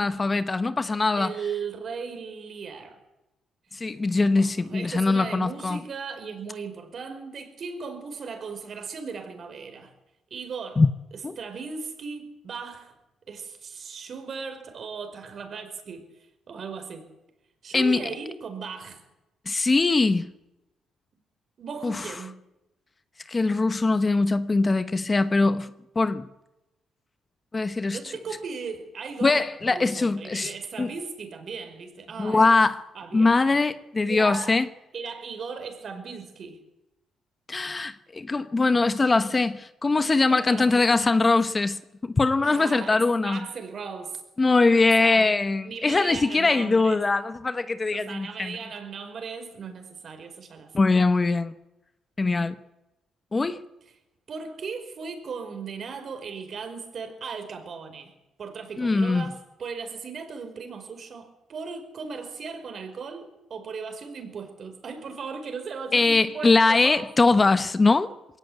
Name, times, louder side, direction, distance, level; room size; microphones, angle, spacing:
voice 1, 0.0-1.3 3.7-5.8 10.8-10.9 11.2-11.4 17.7-18.1 19.5-20.3 21.8-22.1 23.3-26.3 27.5-28.0 29.2-30.5 30.8-30.9 32.2-32.8 33.1-34.7 37.5-43.4 44.4-48.6 50.7-51.5 52.2-52.6 53.3-53.6 58.8-59.2 65.9-68.1, left 3 dB, 25° left, 1.1 m, -22 dB
voice 2, 1.2-3.0 4.3-9.9 10.3-10.8 11.4-12.9 13.3-16.1 16.5-17.1 17.6-19.0 21.6-22.4 27.9-29.4 29.7-32.5 32.9-33.3 34.1-34.6 34.9-36.6 40.3-40.9 42.4-44.2 44.8-47.0 47.9-50.7 54.3-58.1 58.4-67.1, right 5 dB, 50° right, 5.5 m, -37 dB
21.5 x 17.0 x 9.6 m
cardioid pair, 90°, 0 cm